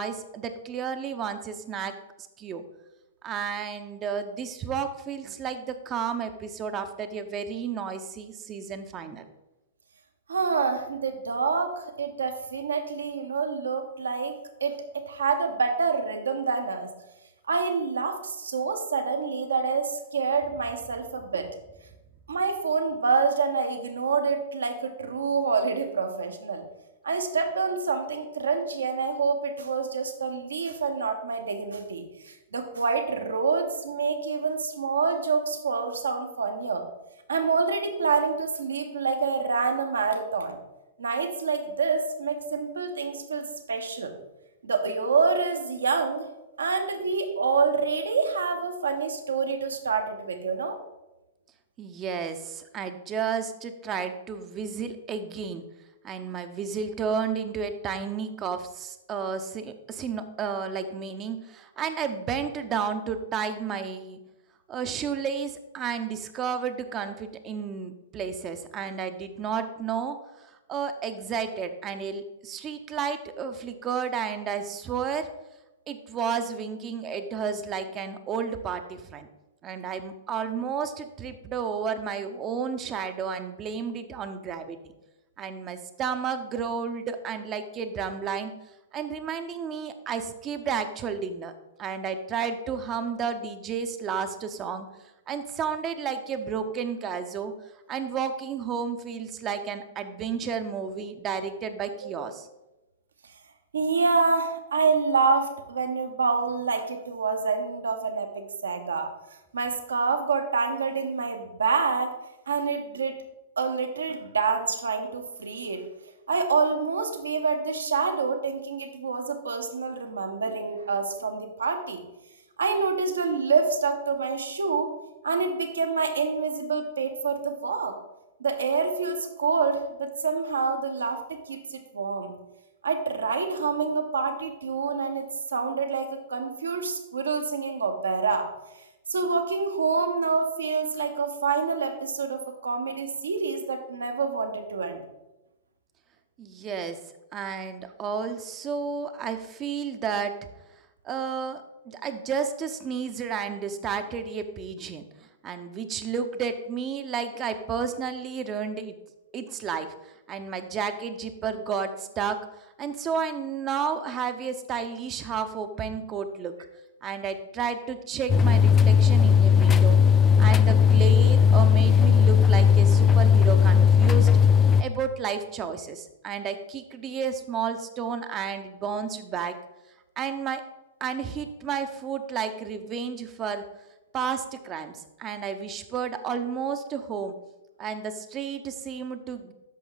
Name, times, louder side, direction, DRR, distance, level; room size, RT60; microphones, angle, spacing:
voice 1, 0.0-1.9 2.4-2.6 3.2-9.2 51.8-55.6 56.0-64.2 64.7-70.2 70.7-75.3 75.9-79.3 79.6-84.8 85.4-88.5 88.9-94.9 95.3-97.5 97.9-102.5 146.4-147.0 147.3-150.4 151.0-155.1 155.4-158.9 159.3-166.6 167.0-174.3 174.8-179.6 180.2-180.6 181.0-183.6 184.1-187.4 187.8-189.5, right 6 dB, 25° right, 8 dB, 0.6 m, -32 dB
voice 2, 10.3-14.8 15.1-16.9 17.5-21.5 22.3-26.6 27.0-36.9 37.3-40.6 41.0-44.1 44.6-46.3 46.6-50.8 102.0-102.3 103.7-109.1 109.5-112.1 112.5-113.2 113.6-115.8 116.3-122.0 122.6-124.9 125.2-127.9 128.4-132.3 132.8-138.5 139.1-145.0, right 5 dB, 75° right, 7 dB, 0.9 m, -27 dB
sound 1, 168.3-174.8, left 7 dB, 20° left, 0.3 m, -17 dB
8.4 x 6.1 x 3.9 m, 0.99 s
figure-of-eight pair, 110°, 0 cm